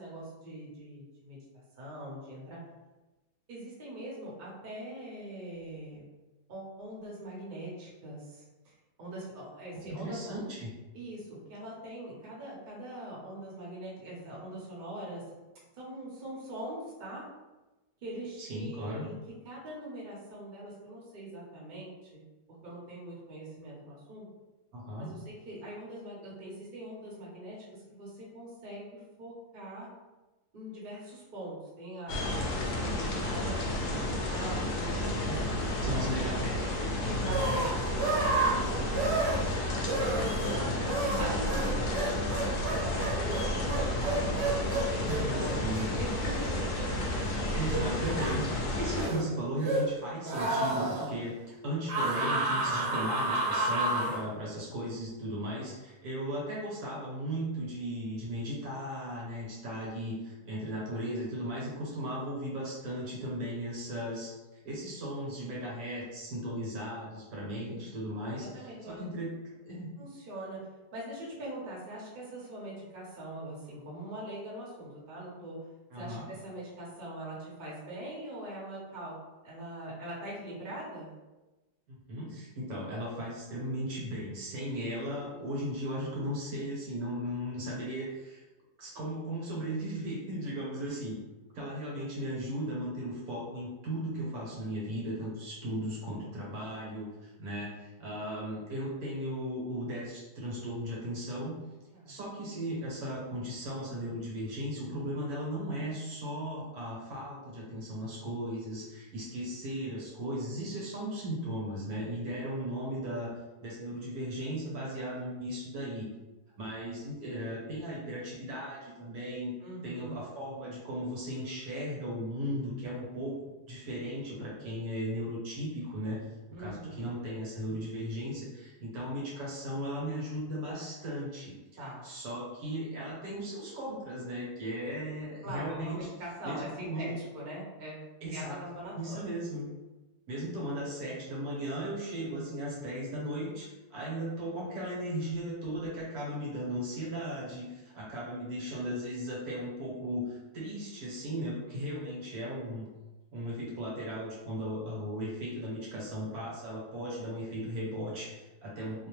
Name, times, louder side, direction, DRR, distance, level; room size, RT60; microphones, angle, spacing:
voice 1, 0.0-1.4 1.7-2.6 3.5-6.0 6.5-8.7 9.0-10.4 10.9-15.2 15.8-17.2 18.0-19.1 19.4-22.2 22.6-24.3 25.0-29.9 30.5-34.0 34.3-36.7 37.0-37.9 38.4-47.5 68.4-69.0 70.0-70.7 70.9-75.7 76.0-79.2 79.4-81.1 90.8-90.9 101.9-102.1 119.6-120.2 126.5-127.0 131.8-132.0 135.4-138.0 138.3-139.2, right 1 dB, 45° right, -5 dB, 0.7 m, -42 dB
voice 2, 9.7-10.7 18.4-19.1 24.7-25.2 35.2-35.4 35.8-36.6 45.1-45.9 47.5-69.4 69.6-70.0 75.9-76.3 82.1-88.4 88.8-91.2 91.5-101.6 102.1-113.3 113.6-116.1 116.6-119.5 119.8-126.2 126.6-131.5 132.0-136.1 136.4-137.2 138.2-138.6 139.0-139.7 140.3-152.9 153.3-159.1, equal, 70° right, -4 dB, 1.2 m, -36 dB
sound 1, 32.1-49.1, left 1 dB, 65° left, 0.8 m, -32 dB
sound 2, 37.3-47.2 47.7-48.4 48.9-50.0 50.3-51.1 51.9-54.2, right 2 dB, 85° right, 1.2 m, -31 dB
2.7 x 2.0 x 2.9 m, 1.1 s
omnidirectional pair, 1.7 m